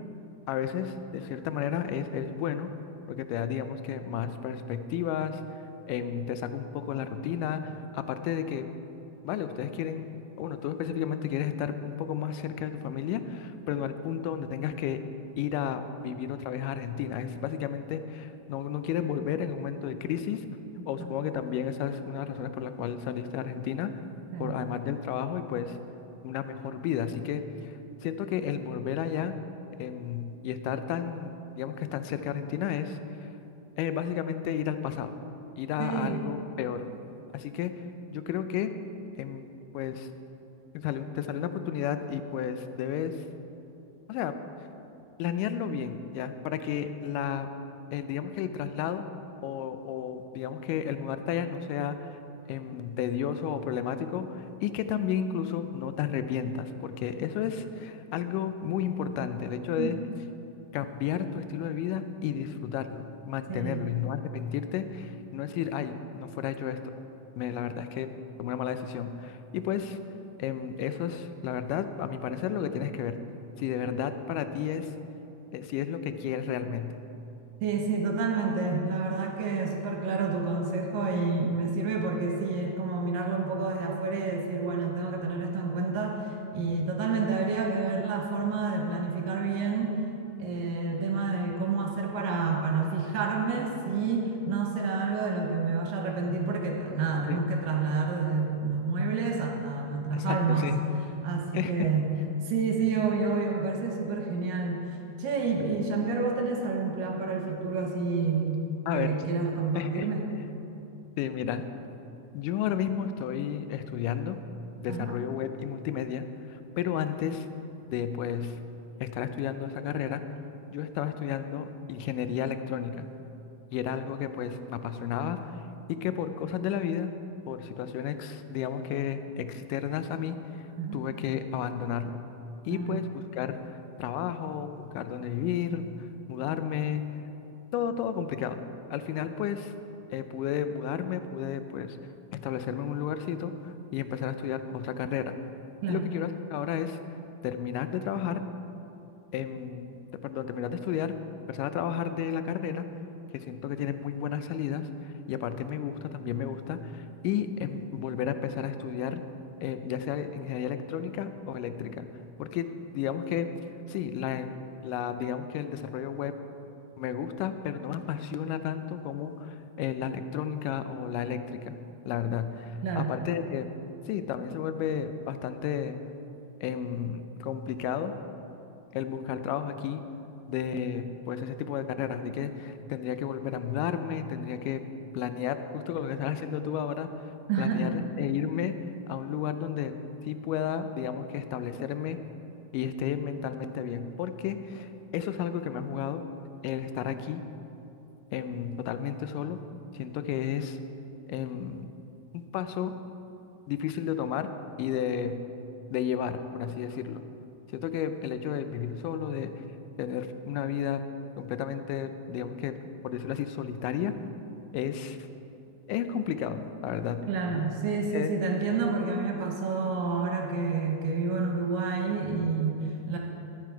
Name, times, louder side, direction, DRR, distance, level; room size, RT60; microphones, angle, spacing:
voice 1, 0.5-2.7 3.1-5.4 5.9-8.7 9.2-10.1 10.4-15.0 15.4-20.5 20.9-23.9 24.4-25.8 26.2-29.4 29.8-33.3 33.8-35.1 35.6-36.9 37.3-37.7 38.1-38.7 39.2-39.4 39.7-40.1 40.7-43.2 44.1-44.4 45.2-47.5 47.9-49.0 49.4-52.2 52.5-60.0 60.7-66.8 67.4-68.1 68.4-70.0 70.4-73.2 73.6-74.9 75.5-76.9 97.3-97.4 100.1-100.9 101.5-101.9 108.9-109.1 109.8-110.1 111.2-111.6 112.3-114.4 114.8-117.5 117.9-118.6 119.0-120.2 120.7-123.1 123.7-125.5 125.9-127.1 127.5-132.2 132.7-137.0 137.7-138.6 138.9-139.7 140.1-142.0 142.3-145.3 145.9-147.0 147.4-148.4 149.3-151.1 151.5-152.9 153.3-159.2 159.6-162.1 162.4-162.7 162.9-163.5 163.9-164.5 164.8-166.3 167.0-171.8 172.1-173.7 174.1-176.0 176.6-178.1 178.9-180.0 180.5-184.8 185.1-187.3 187.6-188.7 189.1-190.0 190.2-192.2 192.7-196.2 196.6-197.4 198.3-199.6 199.9-200.8 201.3-201.9 202.3-202.9 203.7-204.5 204.8-205.4 205.9-207.2 207.7-209.6 210.0-211.0 211.4-212.8 213.0-214.1 214.7-215.2 215.9-217.2 218.1-218.3, left 9 dB, 80° left, 10 dB, 2.0 m, -32 dB
voice 2, 20.8-21.1 24.3-24.6 35.8-36.2 59.8-60.0 63.5-63.9 77.6-86.2 86.5-90.0 90.4-100.7 101.2-102.1 102.4-108.6 108.9-110.3 114.9-115.2 130.8-131.1 132.7-133.0 145.8-146.1 172.8-173.1 187.5-187.9 217.3-223.2, right 4 dB, 75° right, 1 dB, 2.6 m, -29 dB
13.0 x 9.7 x 4.5 m, 2.9 s
omnidirectional pair, 4.2 m